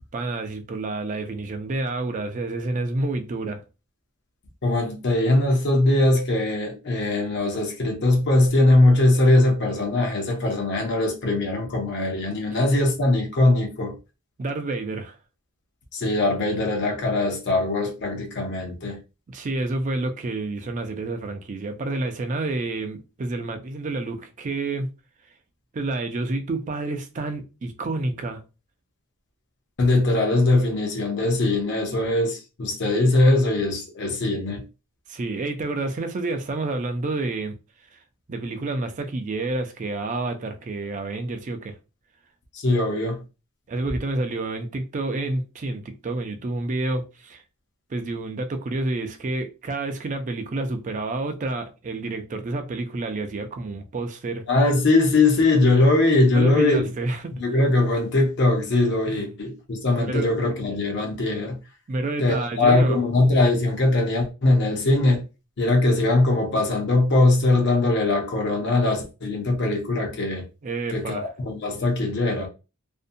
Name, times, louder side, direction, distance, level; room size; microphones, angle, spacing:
voice 1, 0.1-3.6 14.4-15.2 19.3-24.9 25.7-28.4 35.1-37.6 37.9-38.0 38.3-41.7 43.7-47.4 47.9-54.5 56.3-57.4 59.1-59.2 60.0-60.4 61.9-63.0 70.6-71.3, right 2 dB, 35° right, 0.4 m, -29 dB
voice 2, 4.6-13.9 15.9-19.0 29.8-34.6 42.5-43.2 54.5-56.8 57.4-61.6 62.2-65.2 65.6-70.4 70.9-72.5, left 2 dB, 55° left, 0.6 m, -21 dB
2.6 x 2.1 x 2.6 m
head